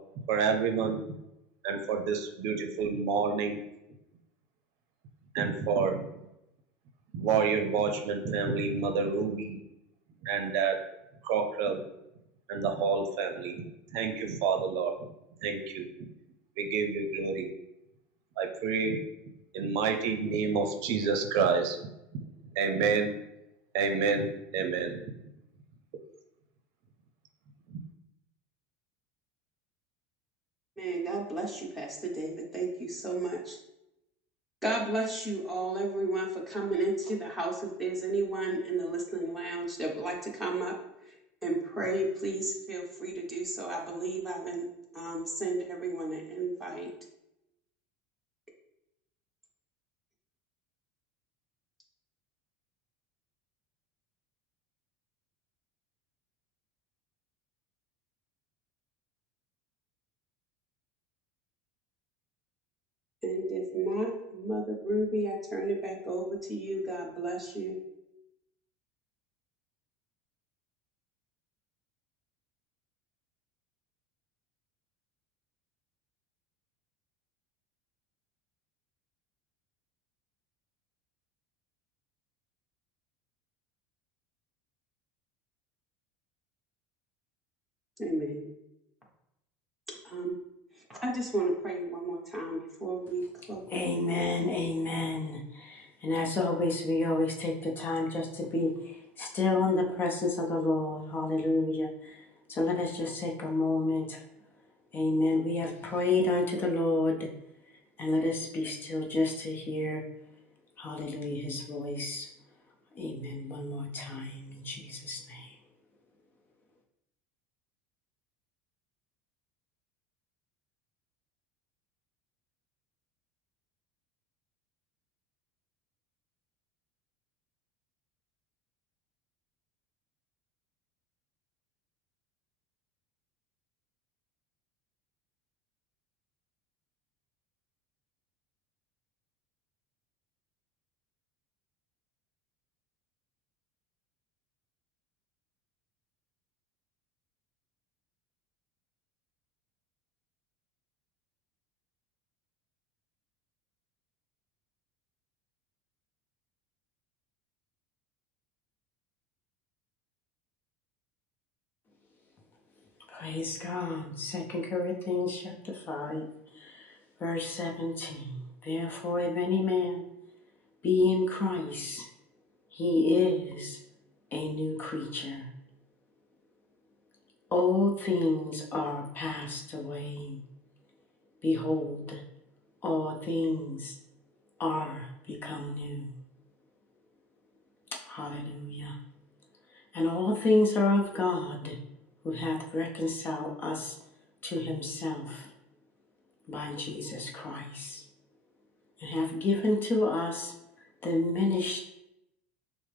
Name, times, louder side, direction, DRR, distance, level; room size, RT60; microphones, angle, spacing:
voice 1, 0.3-1.0 1.6-3.6 5.3-6.0 7.1-9.6 10.2-10.8 11.2-11.8 12.5-13.6 13.9-14.9 15.4-16.1 16.6-17.5 18.4-19.0 19.5-21.8 22.1-22.3 22.6-23.1 23.7-25.0 27.7-27.8, right 5 dB, 65° right, 5 dB, 0.6 m, -29 dB
voice 2, 30.8-33.6 34.6-40.7 41.0-41.1 41.4-44.6 44.9-46.9 63.2-67.8 88.0-88.5 90.0-90.3 90.9-93.2 93.5-93.6 94.0-94.2, right 2 dB, ahead, -3 dB, 1.2 m, -33 dB
voice 3, 93.7-104.2 104.9-107.3 108.0-110.0 110.8-112.3 112.9-115.6 163.1-170.0 170.8-172.1 172.7-173.8 174.3-175.5 177.5-180.4 181.4-182.2 182.8-184.0 184.6-186.1 187.9-189.0 189.7-191.8 192.2-194.0 194.4-195.5 196.5-198.0 199.0-200.5 201.0-201.8, left 2 dB, 30° left, 1 dB, 0.7 m, -30 dB
6.2 x 2.1 x 3.4 m, 0.86 s
supercardioid pair, 110°, 6 cm